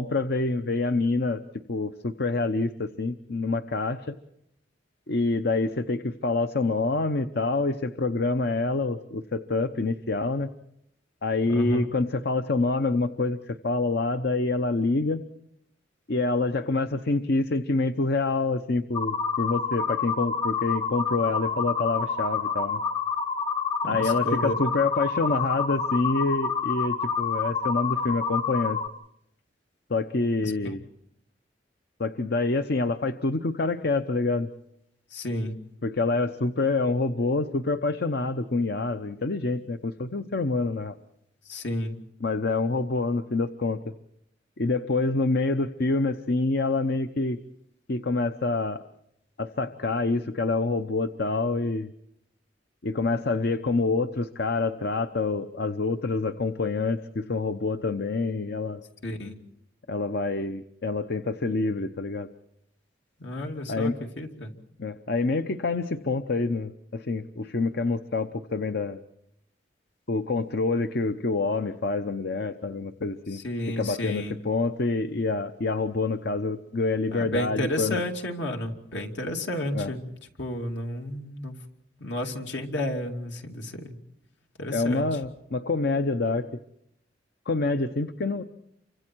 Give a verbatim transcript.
compra, vem, vem a mina, tipo, super realista, assim, numa caixa. E daí você tem que falar o seu nome e tal, e você programa ela, o, o setup inicial, né? Aí Aham. quando você fala seu nome, alguma coisa que você fala lá, daí ela liga e ela já começa a sentir sentimentos real, assim, por, por você, pra quem, com- por quem comprou ela e falou a palavra-chave e tal, né? Aí Nossa, ela que fica doideira. super apaixonada, assim, e, e, tipo, esse é o nome do filme, Acompanhante. Só Sim. que, só que daí, assim, ela faz tudo que o cara quer, tá ligado? Sim. Porque ela é super, é um robô super apaixonado, com I A, inteligente, né? Como se fosse um ser humano, né? Sim. Mas é um robô, no fim das contas. E depois, no meio do filme, assim, ela meio que, que começa a, a sacar isso, que ela é um robô e tal, e, e começa a ver como outros caras tratam as outras acompanhantes que são robô também, e ela, Sim. ela vai, ela tenta ser livre, tá ligado? Olha Aí, só que fita. é, aí meio que cai nesse ponto aí, né? Assim, o filme quer mostrar um pouco também da, o controle que, o- que o homem faz da mulher, sabe? Uma coisa assim. Sim, Fica batendo nesse sim. ponto e, e, a, e a robô, no caso, ganha Ah, bem liberdade quando. interessante, hein, mano? Bem interessante. É, Tipo, não, não, nossa, não tinha ideia, assim, desse. é Interessante. uma, uma comédia dark. Comédia, assim, porque não.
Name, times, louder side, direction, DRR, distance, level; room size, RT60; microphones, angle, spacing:
voice 1, 0.0-1.4 1.7-4.2 5.1-10.5 11.2-15.2 16.1-22.8 23.9-28.8 29.9-30.8 32.0-34.5 35.8-41.0 42.2-43.8 44.6-47.4 47.9-48.8 49.4-51.9 52.8-58.8 59.9-62.3 63.7-63.9 64.8-69.0 70.1-73.4 73.8-78.0 79.7-79.9 84.7-86.5 87.5-88.4, left 3 dB, 60° left, 9 dB, 0.8 m, -27 dB
voice 2, 11.5-11.8 23.8-24.5 30.4-30.5 35.1-35.5 41.5-41.9 59.0-59.3 63.2-64.5 73.3-74.4 77.1-80.1 80.4-81.5 82.0-84.0 84.6-85.2, left 1 dB, 80° left, 3 dB, 2.8 m, -31 dB
sound 1, 18.9-28.9, left 6 dB, 15° left, 0.9 m, -28 dB
29.5 x 25.0 x 4.6 m, 0.76 s
head